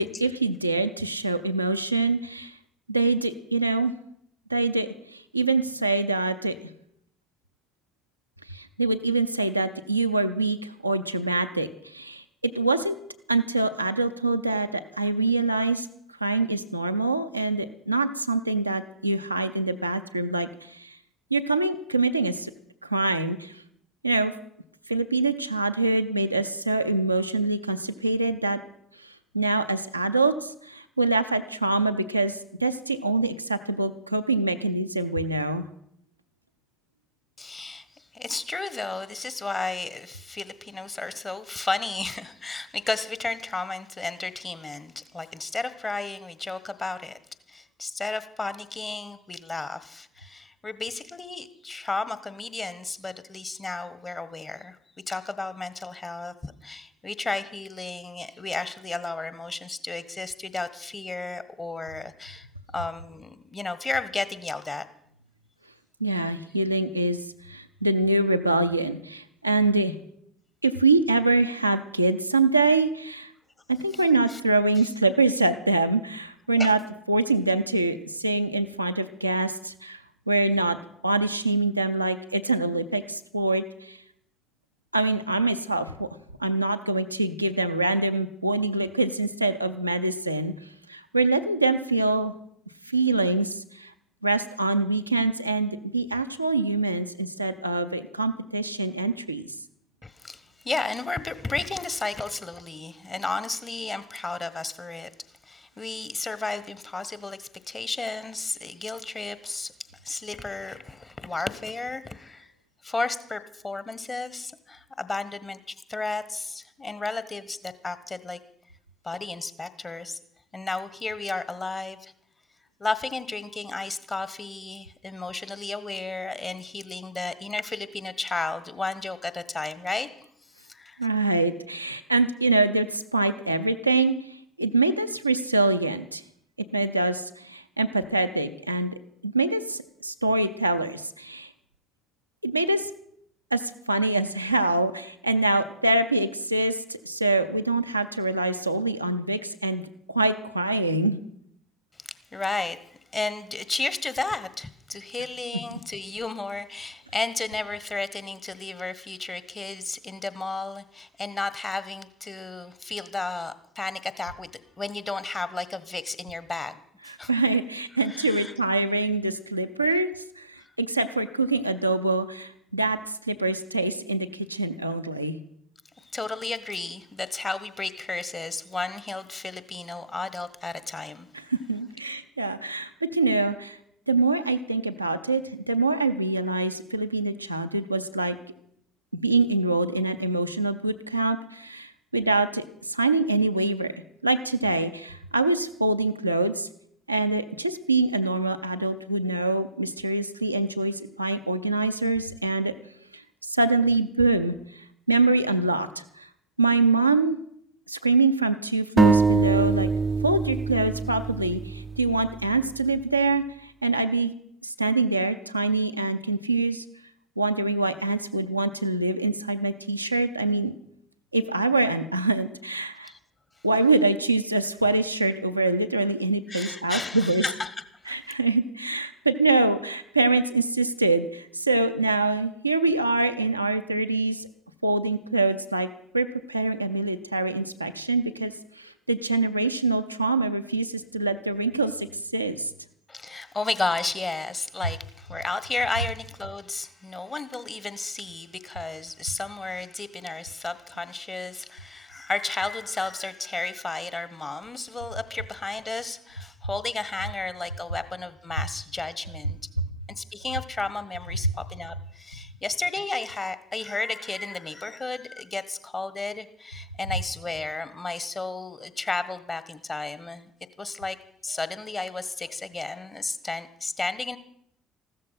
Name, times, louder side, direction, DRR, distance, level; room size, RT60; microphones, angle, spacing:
voice 1, 0.0-2.5 2.9-3.9 4.5-6.5 8.5-13.0 13.3-15.9 16.2-21.0 21.3-22.5 22.8-23.5 24.0-24.3 24.9-28.6 29.3-35.7 66.0-67.2 67.5-69.9 70.6-73.3 73.7-76.8 77.1-80.0 80.3-80.8 81.0-84.0 84.9-86.1 86.4-90.5 90.9-92.3 92.9-93.9 94.2-99.4 131.0-134.1 134.6-136.2 136.7-138.9 139.2-141.5 142.4-142.9 143.5-143.6 143.9-151.2 167.1-170.1 170.4-173.0 173.3-175.4 181.3-183.8 184.1-188.4 189.1-193.9 194.2-196.7 197.1-202.7 203.1-203.2 203.5-206.3 206.6-207.4 207.9-209.9 210.2-214.3 214.6-216.8 217.4-220.7 221.3-223.1 223.6-227.4 228.1-234.5 234.8-235.9 236.1-242.1 242.3-242.7, right 2 dB, 90° right, 7 dB, 0.5 m, -25 dB
voice 2, 37.4-37.9 38.1-47.2 47.5-54.8 55.1-62.5 62.7-64.8 74.3-74.4 76.6-76.8 100.0-105.1 105.4-109.7 110.0-112.5 112.8-118.4 119.0-120.2 120.5-122.1 122.8-130.1 130.6-131.1 152.0-152.8 153.1-164.5 164.8-166.8 167.0-167.3 168.0-168.5 176.0-181.3 223.0-223.2 226.5-227.7 228.0-228.2 243.1-259.6 260.1-270.5 270.8-271.2 271.4-274.4, left 3 dB, 25° left, 13 dB, 1.4 m, -33 dB
sound 1, 209.0-212.6, right 4 dB, 25° right, 0.4 m, -23 dB
15.0 x 13.0 x 5.7 m, 0.71 s
figure-of-eight pair, 50°, 0 cm